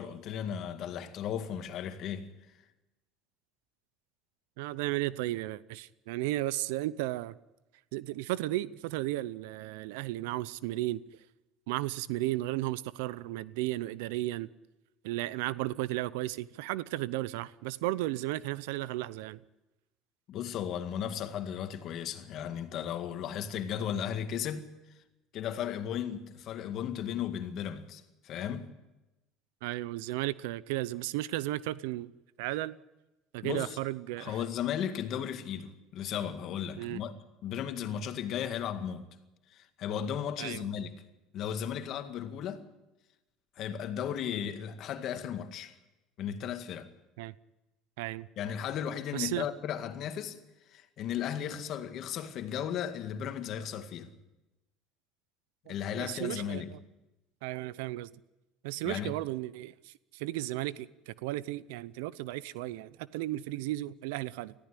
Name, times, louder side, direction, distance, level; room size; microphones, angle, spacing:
voice 1, 0.0-2.3 20.3-24.7 25.3-28.7 33.4-33.8 34.2-37.1 37.4-39.1 39.5-41.0 41.3-42.6 43.6-45.8 46.2-46.9 48.4-50.4 50.7-54.1 55.7-56.7 58.8-59.1, left 9 dB, 55° left, 1.9 m, -35 dB
voice 2, 4.6-7.4 7.9-11.0 11.7-14.5 15.0-19.4 29.6-32.1 32.4-32.8 33.3-34.4 36.8-37.0 40.4-40.6 47.2-47.3 48.0-48.3 49.1-49.5 55.7-56.8 57.4-58.1 58.6-64.5, right 16 dB, 85° right, 0.7 m, -34 dB
19.5 x 14.5 x 10.0 m
supercardioid pair, 110°, 0 cm